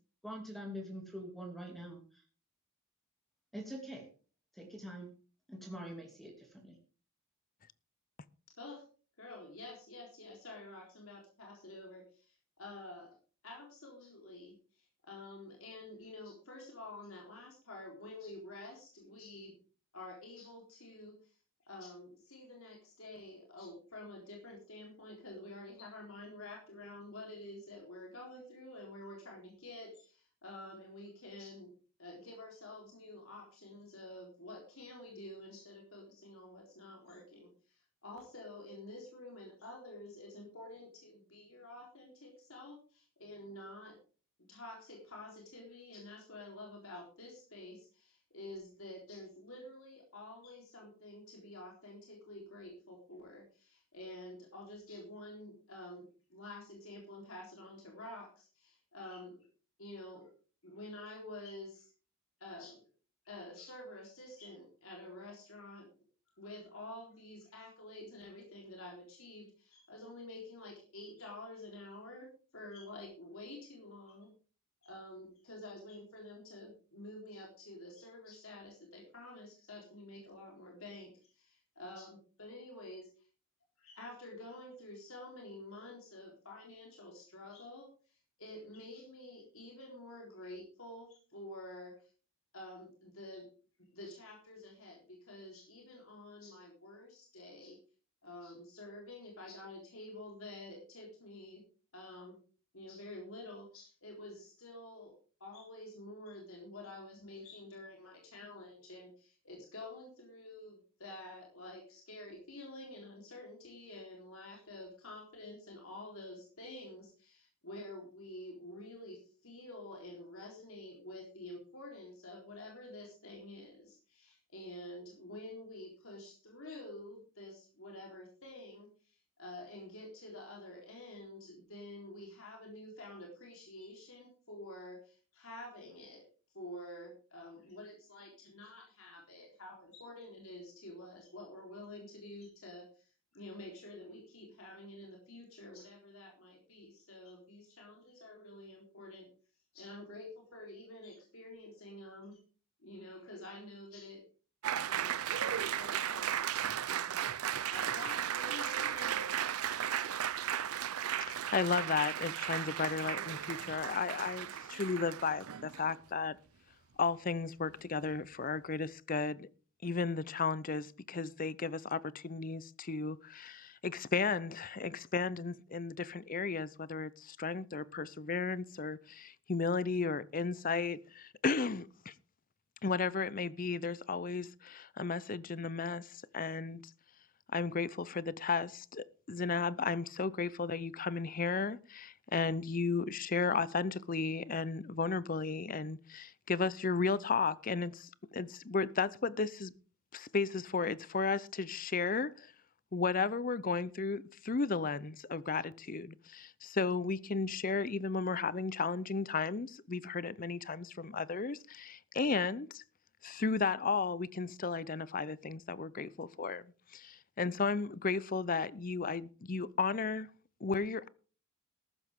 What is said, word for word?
Granted, I'm living through one right now. It's okay. Take your time, and tomorrow you may see it differently. Oh, girl, yes, yes, yes. Sorry, Rox, I'm about to pass it over. Uh, absolutely. Um, and you know, first of all, on that last part, when we rest, we are able to um, see the next day oh, from a different standpoint because we already have our mind wrapped around what it is that we're going through and where we're trying to get, um, and we can uh, give ourselves new options of what can we do instead of focusing on what's not working. Also, in this room and others, it's important to be your authentic self and not toxic positivity. And that's what I love about this space is that there's literally always something to be authentically grateful for. And I'll just give one um, last example and pass it on to Rox. Um, you know, when I was uh, a server assistant at a restaurant with all these accolades and everything that I've achieved, I was only making like eight dollars an hour for like way too long um because I was waiting for them to move me up to the server status that they promised because that's when you make a lot more bank. Um but anyways, after going through so many months of financial struggle, it made me even more grateful for um, the the chapters ahead because even on my worst day um, serving, if I got a table that tipped me, um, you know, very little, it was still always more than what I was making during my challenge. And it's going through that like scary feeling and uncertainty and lack of confidence and all those things where we really feel and resonate with the importance of whatever this thing is. And when we push through this whatever thing uh, and get to the other end, then we have a newfound appreciation for having it, for um, what it's like to not have it, how important it is to us, what we're willing to do to, you know, make sure that we keep having it in the future, whatever that might be. So these challenges are really important, and I'm grateful for even experiencing them, you know, because I know that it um, ooh, there we go. Rox, what are you grateful for? I love that. It shines a brighter light in the future. I, I truly live by the fact that all things work together for our greatest good, even the challenges, because they give us opportunities to expand, expand in, in the different areas, whether it's strength or perseverance or humility or insight. Whatever it may be, there's always a message in the mess, and I'm grateful for the test. Zinab, I'm so grateful that you come in here and you share authentically and vulnerably and give us your real talk. And it's it's we're, that's what this is, space is for. It's for us to share whatever we're going through through the lens of gratitude. So we can share even when we're having challenging times. We've heard it many times from others. And through that all, we can still identify the things that we're grateful for. And so I'm grateful that you I you honor where you're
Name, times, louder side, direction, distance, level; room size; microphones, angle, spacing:
voice 1, 0.2-2.2 3.5-4.1 4.5-5.1 5.5-6.8, equal, ahead, 2.5 m, -45 dB
voice 2, 9.2-13.1 13.4-14.6 15.0-19.6 19.9-21.2 21.6-31.7 32.0-44.0 44.5-59.5 59.8-60.3 60.6-61.9 62.4-62.8 63.3-65.9 66.4-72.3 72.5-74.3 74.8-83.1 83.8-87.9 88.4-91.9 92.5-93.5 93.9-97.8 98.2-101.6 101.9-102.4 102.7-105.2 105.4-136.2 136.5-149.3 149.7-152.4 152.8-154.2 154.8-157.1 157.7-159.4, left 1 dB, 70° left, 3.8 m, -49 dB
Applause, 154.6-166.0, right 9 dB, 75° right, 0.6 m, -35 dB
voice 3, 161.2-166.4 167.0-169.5 169.8-182.1 182.8-186.8 187.5-199.7 200.1-202.5 202.9-212.8 213.2-220.3 220.6-221.1, left 4 dB, 40° left, 0.6 m, -34 dB
14.5 x 12.5 x 3.7 m
head